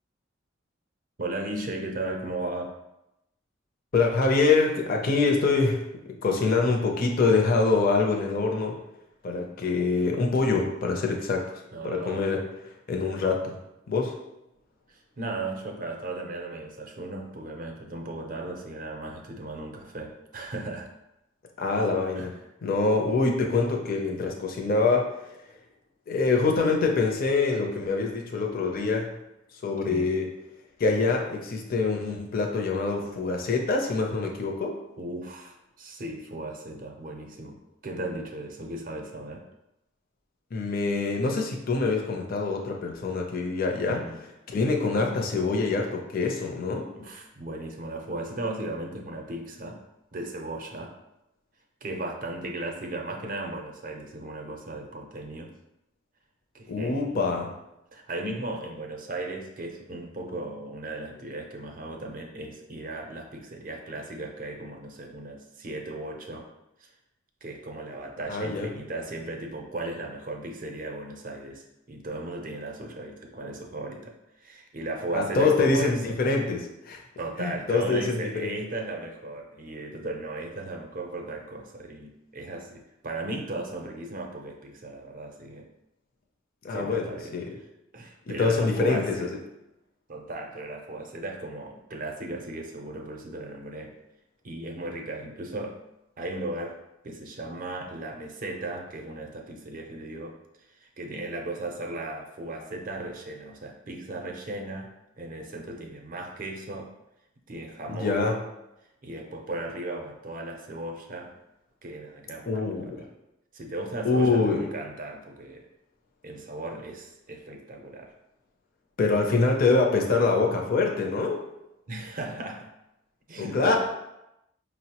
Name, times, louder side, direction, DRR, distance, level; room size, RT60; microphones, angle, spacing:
voice 1, 1.2-2.7 11.7-12.3 14.9-20.9 22.2-22.3 29.9-30.1 35.0-39.4 43.8-44.2 47.0-49.8 50.1-50.9 51.8-55.5 56.5-57.4 57.9-66.5 66.8-66.9 67.4-76.2 77.2-85.7 86.7-87.4 87.9-89.3 90.1-93.9 94.4-95.8 96.2-104.9 105.2-106.9 107.5-108.3 109.0-111.3 111.8-113.1 113.5-115.6 116.2-118.1 121.9-122.7 123.3-123.8, right 2 dB, 45° right, 2 dB, 0.5 m, -36 dB
voice 2, 3.9-5.8 6.2-8.8 9.2-12.4 12.9-13.6 13.9-14.2 21.6-22.3 22.6-25.6 26.1-29.1 29.6-30.3 30.8-34.8 40.5-44.0 44.5-46.9 56.7-57.5 68.3-68.7 75.1-77.0 77.4-78.6 86.6-87.5 88.3-89.4 107.9-108.4 112.5-113.0 114.0-114.7 119.0-121.4 123.4-123.8, left 3 dB, 50° left, 1 dB, 0.5 m, -25 dB
5.0 x 2.0 x 2.8 m, 0.88 s
head